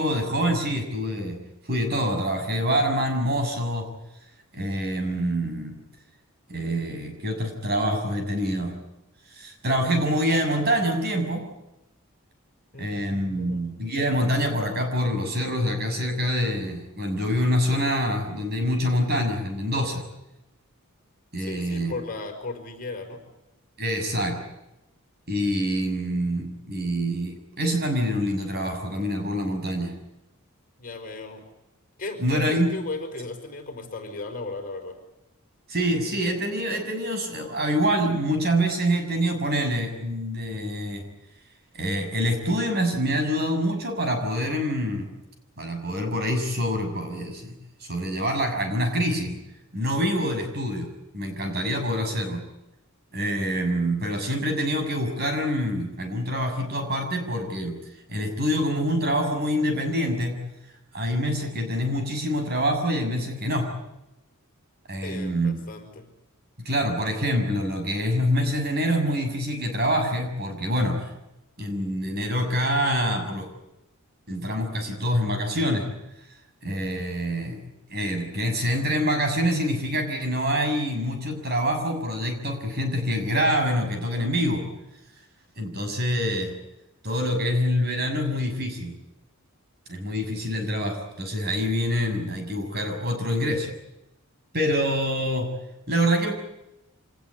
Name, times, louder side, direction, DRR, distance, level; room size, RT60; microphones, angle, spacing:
voice 1, 0.0-1.4 1.7-3.9 4.5-5.8 6.5-8.7 9.3-11.4 12.8-20.0 21.3-22.0 23.8-24.4 25.3-29.9 32.2-32.7 35.7-41.0 41.7-45.1 45.6-47.5 47.8-49.3 49.7-50.9 51.1-52.4 53.1-57.8 58.1-60.4 60.9-63.7 64.9-65.6 66.6-71.1 71.6-73.5 74.3-75.9 76.6-77.6 77.9-84.6 85.6-86.5 87.0-88.9 89.9-93.7 94.5-95.5 95.9-96.3, equal, 45° right, 5 dB, 6.8 m, -26 dB
voice 2, 12.7-13.6 21.4-23.2 30.8-31.4 32.0-35.0 65.0-66.1, left 3 dB, 40° left, 4 dB, 5.2 m, -36 dB
26.0 x 19.0 x 9.7 m, 0.95 s
head